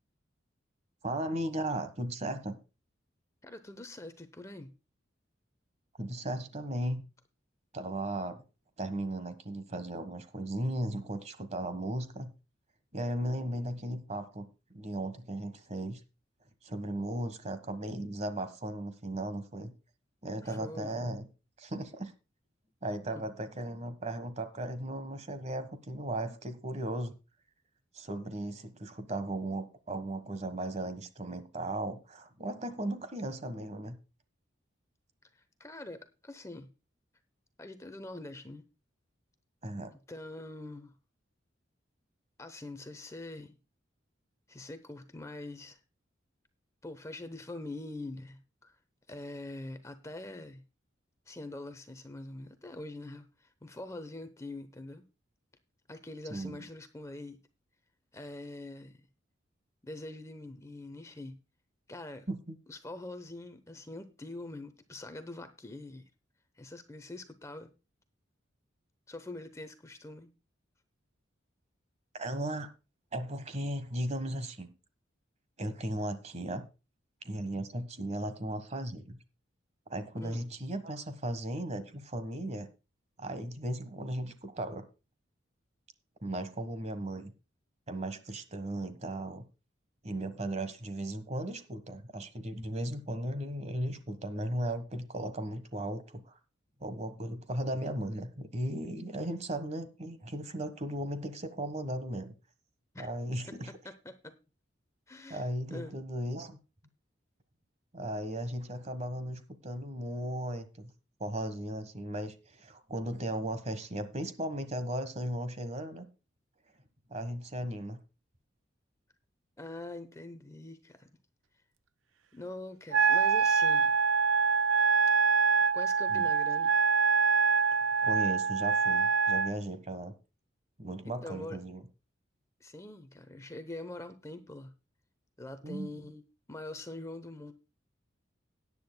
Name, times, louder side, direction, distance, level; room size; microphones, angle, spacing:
voice 1, 1.0-2.6 6.0-7.0 7.7-8.4 8.8-12.3 12.9-16.0 16.6-19.7 20.2-21.3 21.6-22.1 22.8-27.1 27.9-34.0 39.6-39.9 56.3-56.6 62.3-62.5 72.1-72.7 73.1-74.7 75.6-76.7 77.2-79.2 79.9-82.7 83.2-84.8 86.2-87.3 87.9-89.4 90.0-96.3 96.8-102.3 103.0-103.7 105.3-106.6 107.9-110.9 111.2-116.1 117.1-118.0 126.1-126.3 127.7-130.1 130.8-131.8 135.6-136.0, right 1 dB, 35° right, 1.3 m, -36 dB
voice 2, 3.4-4.7 20.4-21.0 35.3-36.7 37.6-38.6 40.1-40.9 42.4-43.5 44.5-45.8 46.8-48.7 49.1-50.6 51.3-55.0 55.9-57.4 58.1-59.1 59.8-61.4 61.9-62.3 62.7-66.0 66.6-67.7 69.1-70.3 80.2-80.4 102.9-103.1 103.5-103.6 103.8-104.4 105.1-105.4 105.7-106.0 119.6-121.1 122.3-123.9 125.7-126.7 131.2-131.6 132.6-134.7 135.4-136.2 136.5-137.5, left 2 dB, 15° left, 0.8 m, -44 dB
Wind instrument woodwind instrument, 122.9-129.5, right 5 dB, 85° right, 0.5 m, -25 dB
17.5 x 9.8 x 2.2 m
head